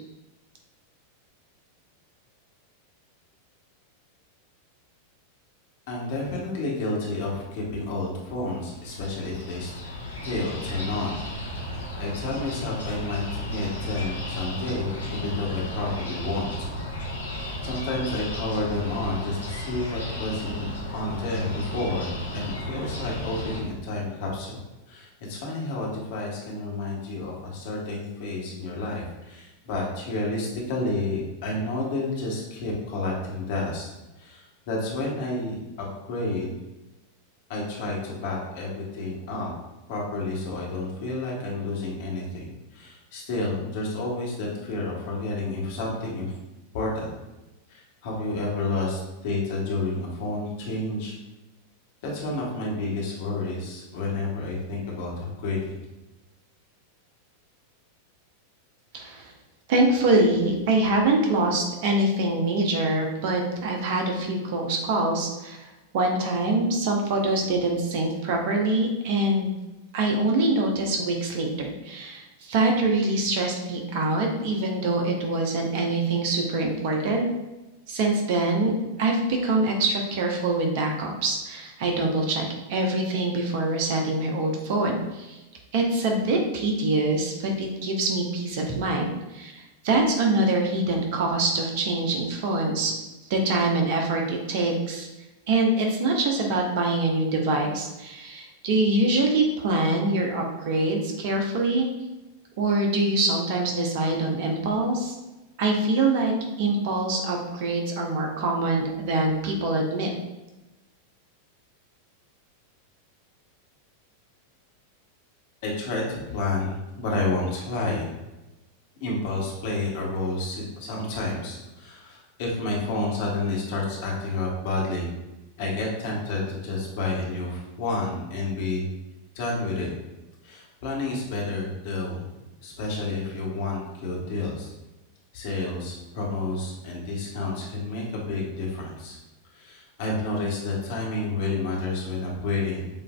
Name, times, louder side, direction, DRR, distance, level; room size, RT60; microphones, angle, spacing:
voice 1, 5.9-9.7 10.2-11.7 12.0-16.7 17.6-24.6 24.9-33.9 34.2-36.5 37.5-39.5 39.9-46.3 46.7-47.1 47.7-51.1 52.0-55.8 115.6-118.1 119.0-125.1 125.6-128.9 129.3-129.9 130.4-132.3 132.6-134.7 135.3-139.2 139.5-142.9, left 2 dB, 50° left, -3 dB, 1.2 m, -30 dB
sound 1, 8.5-23.6, left 1 dB, 75° left, 0.9 m, -34 dB
voice 2, 58.9-59.3 59.7-65.6 65.9-69.5 69.9-77.2 77.9-78.7 79.0-82.4 82.7-85.4 85.7-93.0 93.3-95.1 95.5-101.9 102.6-105.1 105.6-110.1, right 2 dB, 50° right, 1 dB, 0.8 m, -24 dB
7.2 x 2.5 x 2.2 m, 1.0 s
figure-of-eight pair, 90°, 0 cm